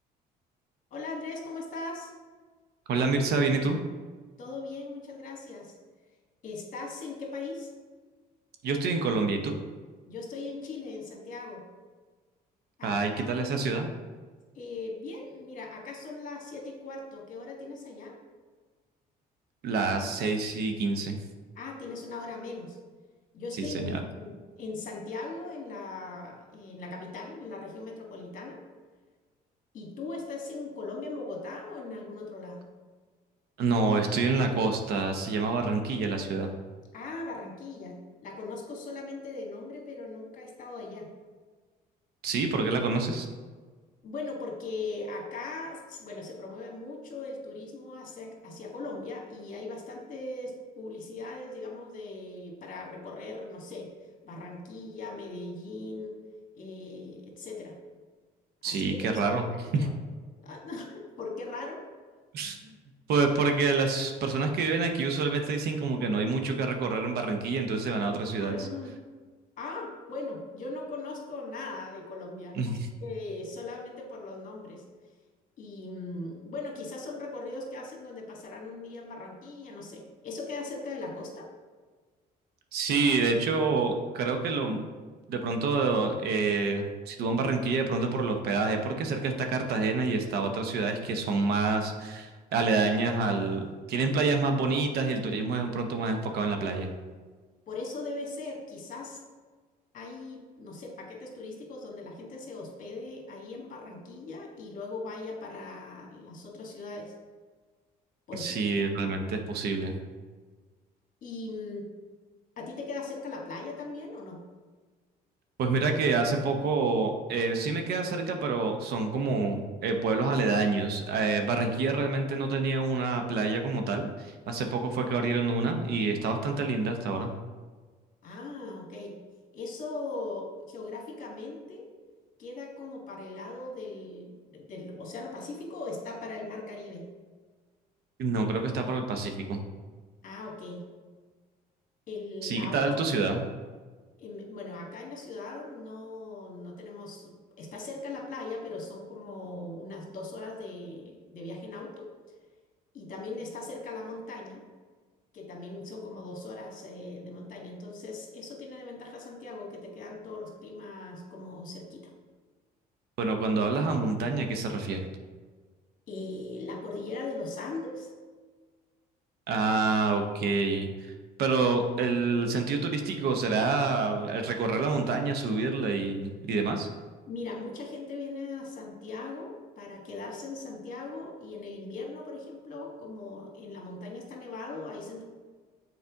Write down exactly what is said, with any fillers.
Hola Andrés, ¿cómo estás? Hola Mirza, ¿bien y tú? Todo bien, muchas gracias. ¿Estás en qué país? Yo estoy en Colombia, ¿y tú? Yo estoy en Chile, en Santiago. Ay, ¿qué tal Acá, esa ciudad? eh, bien, mira, acá son las siete y cuarto. ¿Qué hora tienes allá? Las seis y quince. Ah, tienes una hora menos. Yo Sí, estoy señor. en, en Santiago, en la, en la capital, en la región metropolitana. ¿Y tú estás en Colombia, en Bogotá o en algún otro lado? No, estoy en la costa, se llama Barranquilla la ciudad. Ah, Barranquilla. La conozco solamente de nombre, pero nunca he estado allá. Sí, ¿por qué la conoces? Bueno, porque acá, bueno, se promueve mucho el turismo hacia, hacia Colombia y hay bastantes publicidades, digamos, de, para recorrer, no sé, Barranquilla, Medellín, eh, etcétera. Así Sí, qué es. raro. Ah, no, ¿por qué raro? Pues porque las personas que viven aquí usualmente dicen como que no hay mucho que recorrer en Barranquilla, entonces se van a otras ciudades. Ah, ah, bueno, yo no conozco nada de Colombia, así que solamente por los nombres. Y mm, bueno, quizás son recorridos que hacen donde pasarán un día en Barranquilla, no sé. ¿Eso queda cerca de la costa? Sí, de hecho, creo que lo de pronto, eh, si tú vas a Barranquilla, de pronto por los hospedaje, porque cerca está Cartagena y está otras ciudades que son más aledañas al, tienen playas más bonitas y el turismo es de pronto más enfocado en la playa. Por eso debe ser, quizás hay, no sé, paquetes turísticos donde la gente se hospede ahí en Barranquilla y luego vaya para las otras ciudades. Puede ser. Sí, realmente es posible. ¿Y mm, a ti te queda cerca la playa también o no? Pues mira que hace poco, eh, sí me queda cerca, pero son como eh, pueblos aledaños. Eh, Barranquilla realmente no tenía una playa como tal. Hace poco fue que abrieron una y está bastante linda hasta ahora. Ah, ok. Eso geográficamente queda como para el lado del, del Océano Pacífico o está para el Mar Caribe. No, creo que está por el Pacífico. Ah, ok. El, Sí, ¿qué tal tu ahora, ciudad? em, bueno, acá en la ciudad no, no tenemos, está cerca la playa, pero son como unas dos horas de, de viaje en auto. Y también está cerca la montaña, que también son como dos horas eh, de montaña. Entonces, eso tiene de ventaja Santiago, que te quedan todos los climas como cerquita. Bueno, cuando hablas a montaña, ¿a qué se refiere? Eh, la cordillera de los Andes. Ah, ok. Pero el sentido turístico será el recorrer la montaña, subirla y, y demás. Mira, mucha gente viene a Santiago para quedarse en Santiago y en el invierno, por ejemplo, como en la montaña está nevado, ahí se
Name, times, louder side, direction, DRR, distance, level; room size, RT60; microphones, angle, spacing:
voice 1, 0.9-2.1 4.4-5.7 6.4-7.7 10.1-11.6 12.8-13.3 14.5-18.2 21.5-22.8 23.3-28.6 29.7-32.6 36.9-38.0 38.2-41.1 44.0-53.9 54.2-56.1 56.5-57.8 58.6-59.5 59.8-59.9 60.4-61.8 68.4-68.9 69.6-74.8 75.6-81.5 97.7-99.2 99.9-107.1 108.3-108.6 111.2-111.8 112.6-114.4 126.4-126.7 128.2-129.2 129.5-131.9 132.4-137.0 140.2-140.8 142.1-143.0 144.2-152.1 152.9-154.6 155.3-162.1 166.1-168.1 169.6-169.7 177.3-185.2, left 3 dB, 50° left, 0 dB, 1.5 m, -39 dB
voice 2, 2.9-3.8 8.6-9.6 12.8-13.9 19.6-21.2 23.6-24.0 33.6-36.5 42.2-43.3 58.6-59.5 59.7-59.9 62.3-62.7 63.1-68.7 72.5-72.9 82.7-84.8 85.3-96.9 108.3-110.0 115.6-127.3 138.2-139.6 142.4-143.5 163.2-165.0 169.5-171.1 171.4-176.9, right 3 dB, 70° right, 5 dB, 0.8 m, -27 dB
6.8 x 4.2 x 3.5 m, 1.4 s
cardioid pair, 110°, 17 cm